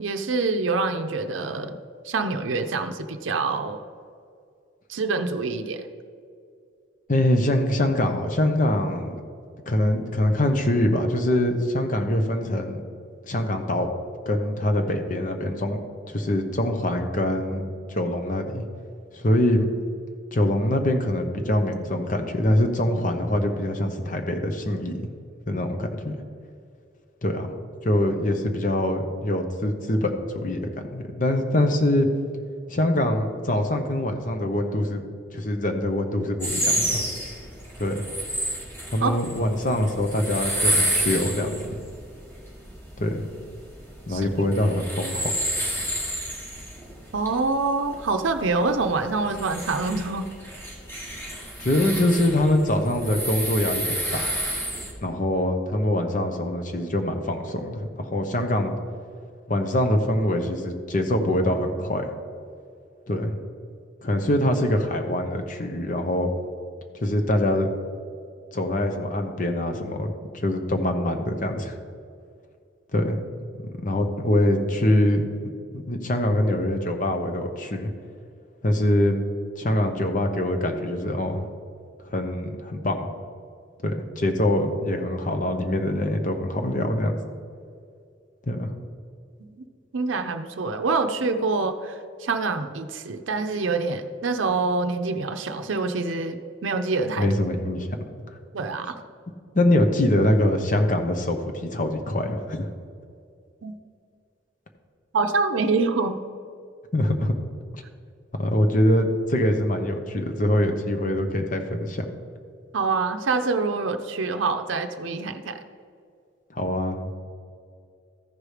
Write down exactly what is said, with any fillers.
也是有让你觉得像纽约这样子比较资本主义一点。诶，香香港哦，香港可能可能看区域吧，就是香港又分成香港岛跟它的北边那边中，就是中环跟九龙那里，所以九龙那边可能比较没有这种感觉，但是中环的话就比较像是台北的信义的那种感觉。对啊，就也是比较有资资本主义的感觉，但是但是香港早上跟晚上的温度是，就是人的温度是不一样的。对，他们哦，晚上的时候大家就很 chill 这样子，对，然后也不会到很疯狂。哦，好特别哦，为什么晚上会突然差那么多？觉得就是他们早上的工作压力很大，然后他们晚上的时候呢，其实就蛮放松的。然后香港晚上的氛围其实节奏不会到很快，对，可能是因为它是一个海湾的区域，然后就是大家走在什么岸边啊什么，就是都慢慢的这样子，对。然后我也去香港跟纽约的酒吧，我也都有去，但是香港酒吧给我的感觉就是哦，很很棒，对，节奏也很好，然后里面的人也都很好聊这样子，对啊。听起来还不错诶。我有去过香港一次，但是有点那时候年纪比较小，所以我其实没有记得太多。没什么印象。对啊，那你有记得那个香港的手扶梯超级快吗？好像没有。啊，我觉得这个也是蛮有趣的，之后有机会都可以再分享。好啊，下次如果有去的话，我再注意看看。好啊，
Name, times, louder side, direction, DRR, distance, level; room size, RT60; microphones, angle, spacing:
voice 1, 0.0-1.8 2.0-3.8 4.9-5.9 39.0-39.2 44.1-44.5 47.1-50.3 89.4-89.7 89.9-96.4 96.6-97.3 98.5-99.0 103.6-103.7 105.1-106.2 112.7-115.6, right 3 dB, 85° right, 6 dB, 0.6 m, -26 dB
voice 2, 7.1-9.2 9.7-12.8 13.2-13.9 14.3-15.8 16.1-18.6 19.1-19.7 20.3-25.0 25.5-26.2 27.2-27.5 27.8-30.6 30.9-32.1 32.7-35.0 35.3-37.1 37.8-38.1 38.9-41.8 43.0-43.2 44.1-45.3 51.6-54.3 55.0-58.8 59.5-62.1 63.1-63.4 64.0-66.3 67.0-67.7 68.5-71.8 72.9-73.2 73.8-77.9 78.6-79.2 79.6-81.5 82.0-83.0 83.8-87.2 88.5-88.8 97.2-97.9 99.5-102.7 106.9-107.3 107.7-107.8 108.3-112.0 116.5-117.1, left 1 dB, 45° left, 5 dB, 0.9 m, -24 dB
sound 1, 36.4-54.9, right 1 dB, 10° left, 1.6 m, -30 dB
14.0 x 4.9 x 4.9 m, 2.3 s
head